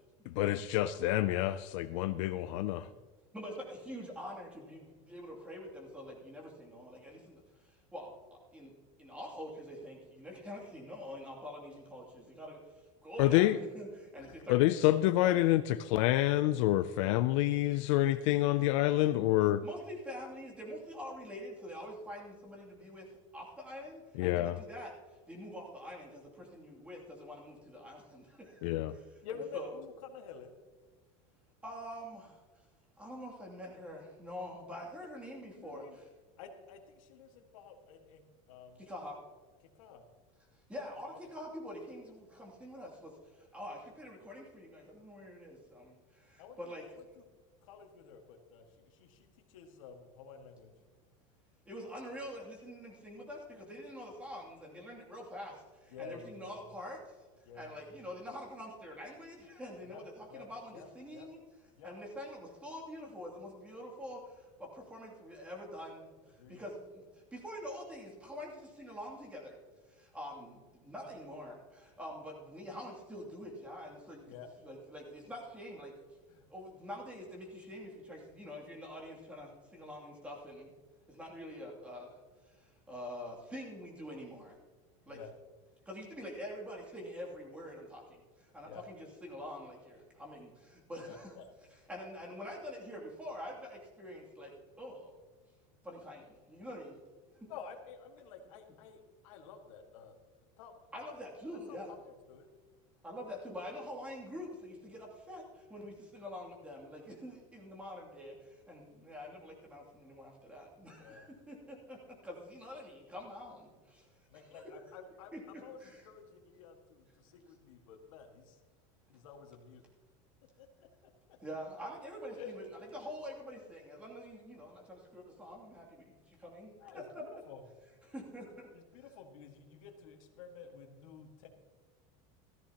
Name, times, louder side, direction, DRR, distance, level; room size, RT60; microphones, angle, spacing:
voice 1, 0.3-2.9 13.2-13.6 14.5-19.6 24.1-24.6 28.6-29.0, left 15 dB, 70° left, 13 dB, 0.4 m, -28 dB
voice 2, 3.3-8.1 8.5-8.7 9.0-13.5 13.7-14.5 15.2-15.4 19.6-29.0 29.5-29.7 31.6-32.6 33.0-36.0 38.8-39.2 40.5-46.8 51.6-57.3 57.5-61.4 61.8-69.6 69.9-74.3 74.6-75.9 76.5-80.7 81.1-82.2 82.4-84.6 85.1-85.2 85.9-91.3 91.7-95.1 95.8-97.0 97.3-97.5 100.9-101.9 103.0-114.1 114.3-114.7 115.3-115.4 115.8-116.0 121.4-122.6 122.9-127.2 128.0-128.7, equal, 5° right, -2 dB, 2.7 m, -46 dB
voice 3, 14.2-14.5 29.2-30.5 34.8-34.9 35.4-36.0 36.4-38.9 39.7-40.0 46.4-46.8 47.1-47.3 47.6-50.7 55.9-56.7 57.4-58.0 59.8-60.5 60.7-61.3 61.7-61.9 66.4-66.6 74.3-74.5 76.3-76.5 85.0-85.3 88.6-88.8 91.0-91.5 97.5-100.2 100.6-100.8 101.5-102.5 111.0-111.3 114.3-118.6 119.1-119.8 120.6-121.4 122.4-122.9 126.8-127.6 128.7-131.5, left 6 dB, 85° left, 4 dB, 1.8 m, -51 dB
16.0 x 14.0 x 2.9 m, 1.4 s
supercardioid pair, 155°, 17 cm